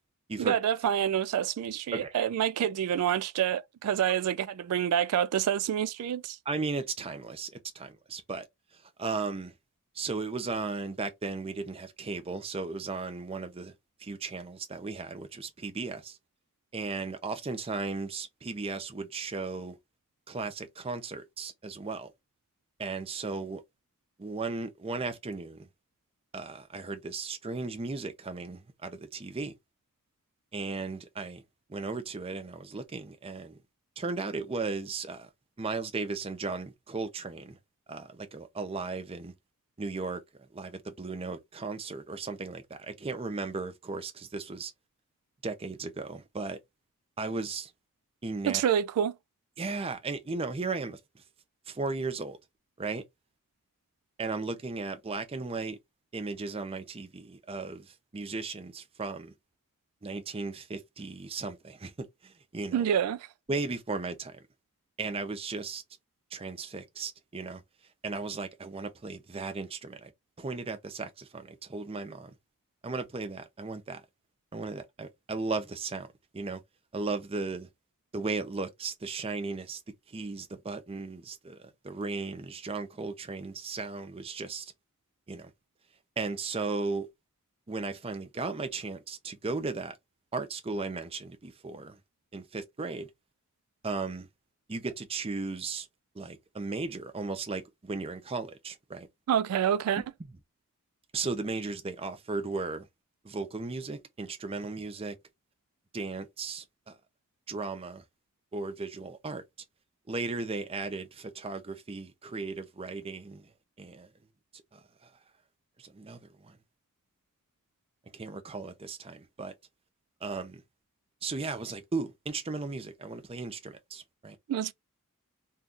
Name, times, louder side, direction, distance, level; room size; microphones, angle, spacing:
voice 1, 0.4-6.4 48.5-49.1 62.7-63.3 99.3-100.0 124.5-124.7, right 9 dB, 85° right, 0.3 m, -27 dB
voice 2, 6.5-8.5 8.7-9.5 9.9-13.7 14.0-16.2 16.7-19.8 20.3-22.1 22.8-23.6 24.2-25.7 26.3-29.5 30.5-31.4 31.7-33.6 34.0-35.3 35.6-37.6 37.9-39.3 39.8-40.2 40.5-44.7 45.4-46.6 47.2-47.7 48.2-48.6 49.6-51.2 51.7-52.4 52.8-53.0 54.2-55.8 56.1-59.3 60.0-62.8 63.5-64.4 65.0-65.8 66.3-67.6 68.0-70.1 70.4-72.3 72.8-74.0 74.5-76.6 76.9-77.7 78.1-79.8 80.1-84.7 85.3-85.5 86.2-87.1 87.7-90.0 90.3-92.0 92.3-93.1 93.8-94.3 94.7-95.9 96.1-99.1 101.1-102.9 103.2-105.2 105.9-107.0 107.5-108.0 108.5-109.4 110.1-113.5 113.8-114.1 114.5-115.1 115.8-116.6 118.1-119.5 120.2-120.6 121.2-124.4, right 3 dB, 25° right, 0.5 m, -36 dB
2.7 x 2.4 x 3.5 m
head